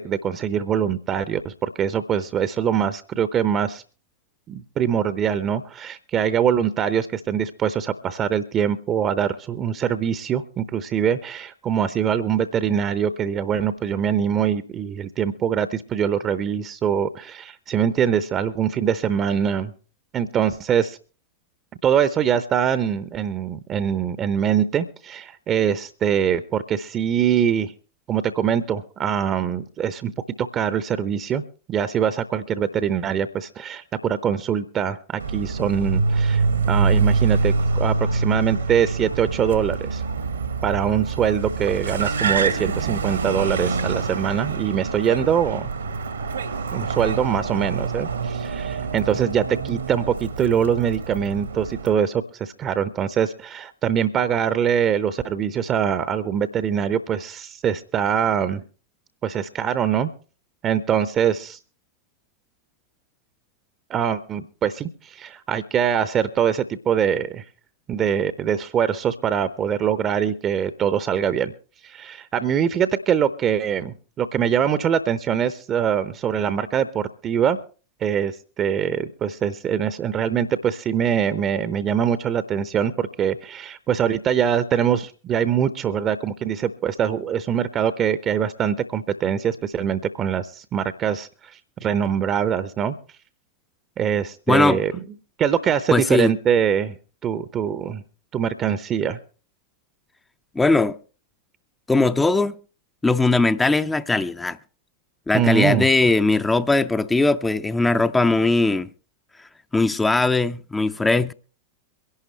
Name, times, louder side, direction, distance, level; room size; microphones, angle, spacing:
voice 1, 0.0-3.8 4.5-19.7 20.1-21.0 21.8-27.7 28.1-30.1 30.4-31.4 31.7-40.0 40.6-45.7 46.7-58.6 59.2-60.1 60.6-61.6 63.9-67.4 67.9-71.5 71.8-77.6 78.0-92.9 94.0-94.9 95.4-97.0 97.2-98.0 98.3-99.2 105.3-105.9, right 8 dB, 30° right, 0.7 m, -23 dB
Car, 35.2-51.9, right 4 dB, 70° right, 1.4 m, -25 dB
voice 2, 94.5-94.8 95.9-96.3 100.6-101.0 101.9-102.6 103.0-104.6 105.3-108.9 109.7-111.3, left 3 dB, 10° left, 0.6 m, -19 dB
23.0 x 11.5 x 3.3 m
figure-of-eight pair, 90°, 0 cm